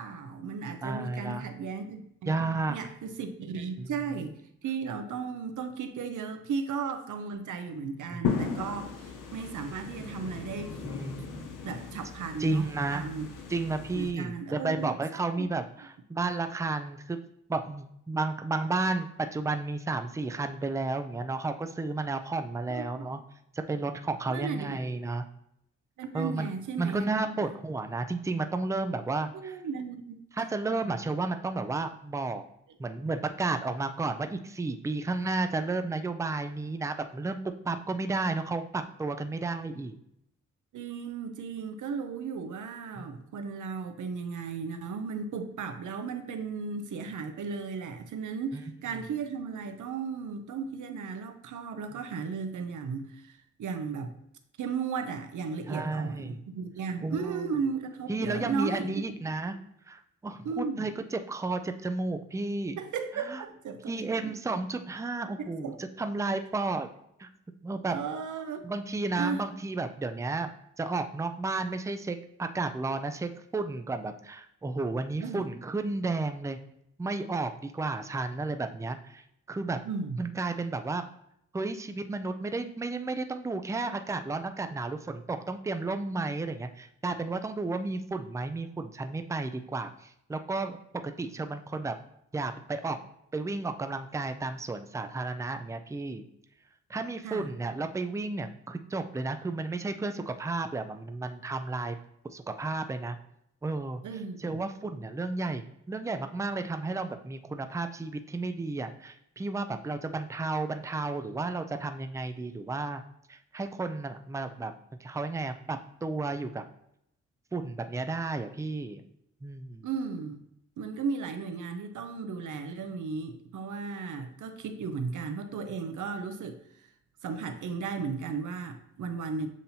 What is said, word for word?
มันอาจจะตายมีการละขัดแย้งกันยากเนี่ยคือสิ่งใช่ที่เราต้องต้องคิดเยอะๆพี่ก็กังวลใจอยู่เหมือนกันแต่ก็ไม่สามารถที่จะทำอะไรได้แบบฉับพลันจริงเนาะนะตามจริงนะพี่เหตุการณ์เอจะไปอบอกให้เขามีแบบบ้านละคันคือแบบบางบางบ้านปัจจุบันมีสามสี่คันไปแล้วอย่างเงี้ยเนาะเขาก็ซื้อมาแล้วผ่อนมาแล้วเนาะจะไปลดของเขายังไงนั่นน่ะดินะนั่นเออนั่นไงมันใช่ไหมมันก็น่าปวดหัวนะจริงๆมันต้องเริ่มแบบว่าอืมมันถ้าจะเริ่มอ่ะเชื่อว่ามันต้องแบบว่าบอกเหมือนเหมือนประกาศออกมาก่อนว่าอีกสี่ปีข้างหน้าจะเริ่มนโยบายนี้นะแบบเริ่มปุ๊บปั๊บก็ไม่ได้เนอะเขาปรับตัวกันไม่ได้อีกจริงจริงก็รู้อยู่ว่าคนเราเป็นยังไงเนาะมันปรับปรับแล้วมันเป็นเสียหายไปเลยแหละฉะนั้นอืการที่จะมทำอะไรต้องต้องพิจารณารอบคอบแล้วก็หารือกันอย่างอย่างแบบเข้มงวดอ่ะอย่างละใชเอียดอ่อน่เนี่ยโอ้อืมมันกระทบพี่แล้วยังมีเยอะเนาะอันนี้อีกนะโอ้อืมพูดไปก็เจ็บคอเจ็บจมูกพี่ เจ็บคอเจ็บจ พี เอ็ม มูกสองจุดห้าโอ้โหเป็นสองจะทำลายปอดเออแบเอบอบางทีนะเออบางทีแบบเดี๋ยวเนี้ยจะออกนอกบ้านไม่ใช่เช็คอากาศร้อนนะเช็คฝุ่นก่อนแบบโอ้โหวันนี้ฝุ่นขึ้นแดงเลยไม่ออกดีกว่าฉันอะไรแบบเนี้ยคือแบบอืมมันกลายเป็นแบบว่าเฮ้ยชีวิตมนุษย์ไม่ได้ไม่ได้ไม่ได้ต้องดูแค่อากาศร้อนอากาศหนาวหรือฝนตกต้องเตรียมร่มไหมอะไรเงี้ยกลายเป็นว่าต้องดูว่ามีฝุ่นไหมมีฝุ่นฉันไม่ไปดีกว่า แล้วก็ปกติเชลมันคนแบบอยากไปออกไปวิ่งออกกำลังกายตามสวนสาธารณะอย่างเงี้ยพี่ถ้ามีค่ะฝุ่นเนี่ยเราไปวิ่งเนี่ยคือจบเลยนะคือมันไม่ใช่เพื่อสุขภาพเลยอะมันมันทำลายสุขภาพเลยนะเออเอเชื่อว่าอฝุ่นเนี่ยเรื่องใหญ่เรื่องใหญ่มากๆเลยทำให้เราแบบมีคุณภาพชีวิตที่ไม่ดีอ่ะพี่ว่าแบบเราจะบรรเทาบรรเทาหรือว่าเราจะทำยังไงดีหรือว่าให้คนน่ะมาแบบเขายังไงอะปรับตัวอยู่กับฝุ่นแบบเนี้ยได้อ่ะพี่อืม อืมมันก็มีหลายหน่วยงานที่ต้องดูแลเรื่องนี้เพราะว่าก็คิดอยู่เหมือนกันเพราะตัวเองก็รู้สึกสัมผัสเองได้เหมือนกันว่าวันๆหนึ่ง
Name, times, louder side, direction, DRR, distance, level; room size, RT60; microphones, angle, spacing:
voice 1, 0.0-4.4 4.6-10.8 11.6-13.3 13.9-15.5 22.7-23.1 24.3-24.8 26.0-27.1 27.3-27.5 29.3-30.2 40.7-54.2 54.6-58.9 60.4-60.9 62.8-64.3 65.4-65.8 67.9-68.6 69.2-69.4 75.2-75.4 79.8-80.2 92.9-93.0 97.2-97.5 104.0-104.6 119.8-120.4 120.8-126.6 127.2-129.5, right 5 dB, 70° right, 7 dB, 0.6 m, -35 dB
voice 2, 0.8-1.5 2.3-2.8 3.8-3.9 8.1-8.2 10.8-11.5 12.4-13.0 13.5-17.2 17.5-23.2 23.5-25.3 26.1-26.5 26.8-29.6 30.3-32.4 32.8-40.0 43.0-43.3 51.9-52.0 55.7-56.4 57.0-57.6 58.1-59.6 59.9-62.8 63.1-63.4 63.9-66.9 67.2-67.3 67.6-68.0 68.6-76.6 77.0-79.2 79.5-79.8 80.2-81.0 81.5-90.8 91.0-91.9 92.3-93.0 93.3-96.2 96.9-102.0 102.2-103.2 103.6-104.0 104.4-113.0 113.3-114.7 115.0-116.6 117.5-119.0 119.4-119.9, right 3 dB, 10° right, 8 dB, 0.4 m, -32 dB
sound 1, 8.2-14.1, left 5 dB, 80° left, 0.7 m, -36 dB
7.3 x 2.7 x 2.7 m, 0.76 s
cardioid pair, 55°, 31 cm